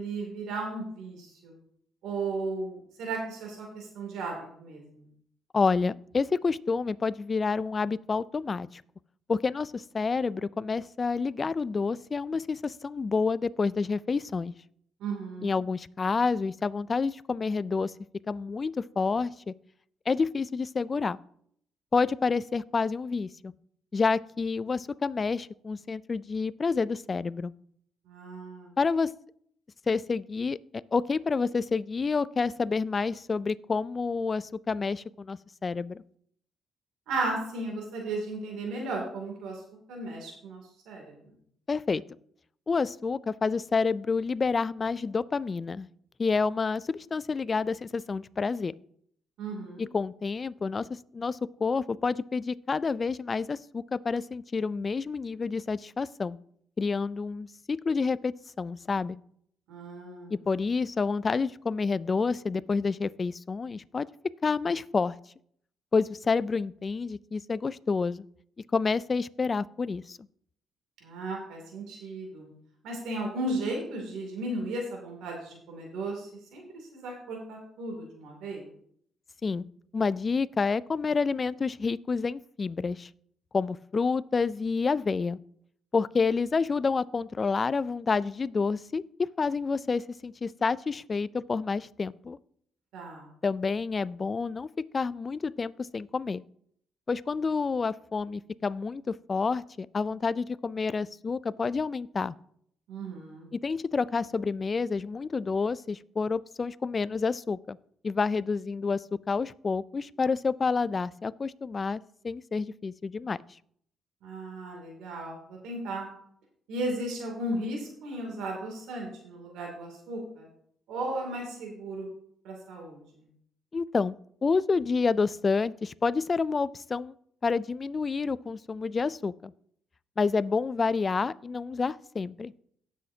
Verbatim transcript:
Ele virar um vício, ou será que isso é só questão de hábito mesmo? Olha, esse costume pode virar um hábito automático, porque nosso cérebro começa a ligar o doce a uma sensação boa depois das refeições. Em Uhum. alguns casos, se a vontade de comer doce fica muito forte, é difícil de segurar. Pode parecer quase um vício, já que o açúcar mexe com o centro de prazer do cérebro. Ah. Para você seguir, é ok para você seguir ou quer saber mais sobre como o açúcar mexe com o nosso cérebro? Ah, sim, eu gostaria de entender melhor como que o açúcar mexe com o nosso cérebro. Perfeito. O açúcar faz o cérebro liberar mais dopamina, que é uma substância ligada à sensação de prazer. E Uhum. com o tempo, nosso, nosso corpo pode pedir cada vez mais açúcar para sentir o mesmo nível de satisfação, criando um ciclo de repetição, sabe? E Ah. por isso, a vontade de comer doce depois das refeições pode ficar mais forte, pois o cérebro entende que isso é gostoso e começa a esperar por isso. Ah, faz sentido. Mas tem algum jeito de diminuir essa vontade de comer doce sem precisar cortar tudo de uma vez? Sim, uma dica é comer alimentos ricos em fibras, como frutas e aveia, porque eles ajudam a controlar a vontade de doce e fazem você se sentir satisfeito por mais tempo. Tá. Também é bom não ficar muito tempo sem comer, pois quando a fome fica muito forte, a vontade de comer açúcar pode aumentar. Uhum. E tente trocar sobremesas muito doces por opções com menos açúcar, e vá reduzindo o açúcar aos poucos para o seu paladar se acostumar sem ser difícil demais. Ah, legal. Vou tentar. E existe algum risco em usar adoçante no lugar do açúcar? Ou é mais seguro para a saúde? Então, o uso de adoçantes pode ser uma opção para diminuir o consumo de açúcar, mas é bom variar e não usar sempre.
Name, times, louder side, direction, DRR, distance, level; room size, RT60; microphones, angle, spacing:
voice 1, 0.0-1.5 2.0-5.1 15.0-15.5 28.1-28.8 37.1-39.6 39.9-41.1 49.4-49.9 59.7-60.3 71.0-72.5 72.8-78.6 92.9-93.3 102.9-103.5 114.2-115.4 115.6-116.1 116.7-120.5 120.9-122.1 122.4-123.2, right 2 dB, 90° right, 0 dB, 2.6 m, -35 dB
voice 2, 5.5-8.8 9.3-14.5 15.4-17.9 18.3-19.5 20.1-21.2 21.9-23.5 23.9-27.5 28.8-29.1 29.9-30.6 30.9-36.0 41.7-42.0 42.7-45.9 46.2-48.7 49.8-50.9 51.1-56.4 56.8-59.2 60.3-64.1 64.4-65.2 65.9-68.2 68.7-70.2 79.4-79.7 79.9-83.1 83.5-85.4 85.9-92.4 93.4-96.4 97.1-102.3 103.6-107.8 108.0-113.4 123.7-124.2 124.4-127.2 127.4-129.5 130.2-132.5, left 4 dB, 35° left, 18 dB, 0.3 m, -29 dB
17.5 x 6.4 x 2.8 m, 0.66 s
cardioid pair, 90°, 0 cm